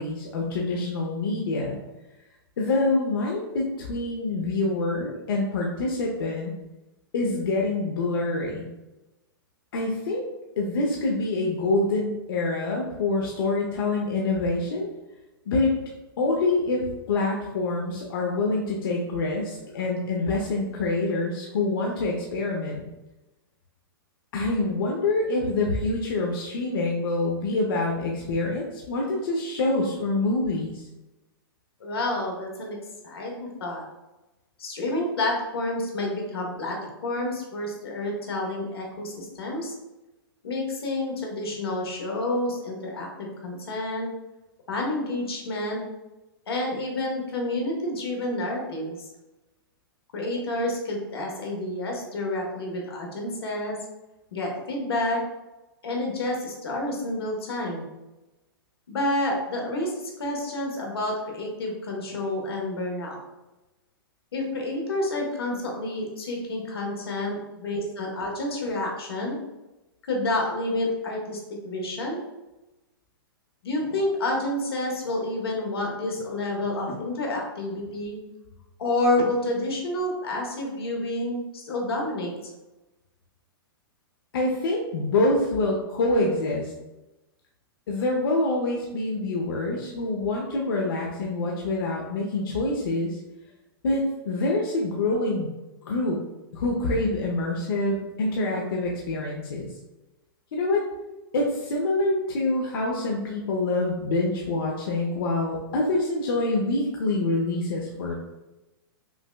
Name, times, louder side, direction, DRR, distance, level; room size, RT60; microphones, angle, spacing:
voice 1, 0.0-1.8 2.6-6.5 7.1-8.7 9.7-10.3 10.6-14.9 15.5-15.7 16.2-22.8 24.3-30.9 84.3-86.7 87.9-93.2 93.8-95.5 95.8-96.2 96.5-99.7 100.5-100.9 101.3-108.2, left 2 dB, 70° left, -1 dB, 0.7 m, -26 dB
voice 2, 31.8-32.8 33.0-33.8 34.6-36.8 37.0-39.7 40.4-44.1 44.7-45.8 46.5-49.1 50.1-53.8 54.3-55.2 55.8-57.8 58.9-59.9 60.2-63.2 64.3-69.4 70.1-72.2 73.6-78.2 78.8-82.3, left 1 dB, 85° left, 0 dB, 1.2 m, -29 dB
5.8 x 2.1 x 2.2 m, 1.0 s
hypercardioid pair, 130°, 12 cm